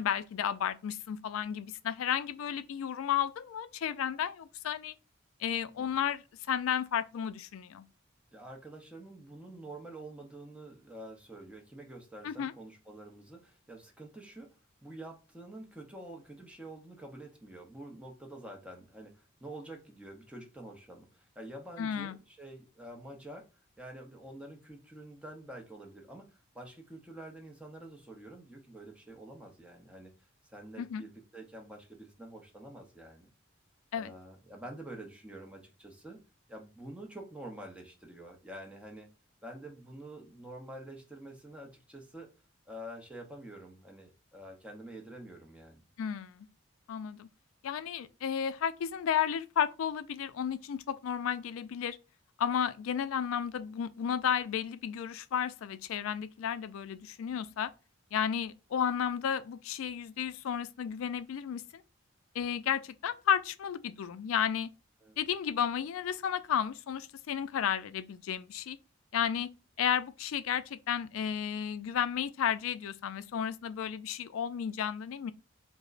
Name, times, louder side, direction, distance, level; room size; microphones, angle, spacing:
voice 1, 0.0-4.9 5.4-6.2 6.5-7.8 12.2-12.5 21.8-22.1 30.8-31.0 33.9-34.1 46.0-46.5 46.9-47.3 47.6-52.0 52.4-57.7 58.1-61.8 62.4-64.7 65.2-68.8 69.1-69.5 69.8-75.3, left 8 dB, 85° left, 0.3 m, -33 dB
voice 2, 8.3-14.5 14.8-23.4 23.8-30.1 30.5-33.3 33.9-36.2 36.5-39.1 39.4-42.3 42.7-45.9 65.0-65.2, right 1 dB, 5° right, 0.6 m, -47 dB
4.8 x 2.0 x 2.4 m
head